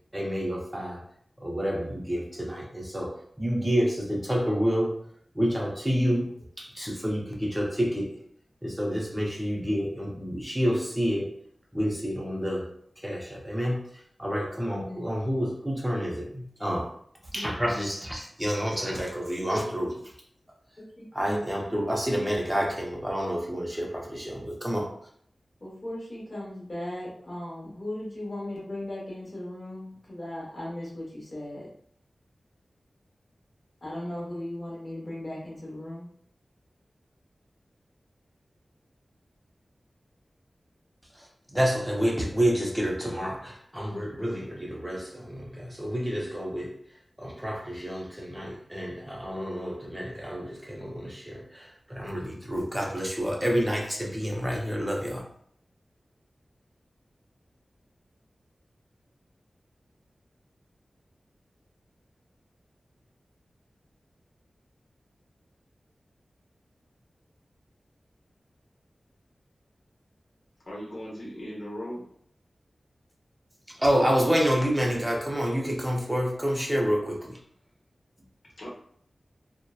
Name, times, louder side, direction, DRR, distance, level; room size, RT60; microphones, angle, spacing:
voice 1, 0.1-1.0 1.4-4.9 5.3-6.3 6.6-8.2 8.6-11.3 11.7-12.7 13.0-17.0 17.3-20.0 21.1-24.9 41.1-46.8 47.2-55.3 73.7-77.4, equal, 10° right, -1 dB, 0.5 m, -29 dB
voice 2, 14.7-15.1 17.3-17.9 20.9-21.4 25.6-31.7 33.8-36.1, left 1 dB, 40° left, -5 dB, 0.9 m, -37 dB
voice 3, 70.7-72.0 78.6-78.7, equal, 70° left, -4 dB, 0.9 m, -37 dB
2.6 x 2.1 x 2.2 m, 0.63 s
wide cardioid pair, 100°, 0 cm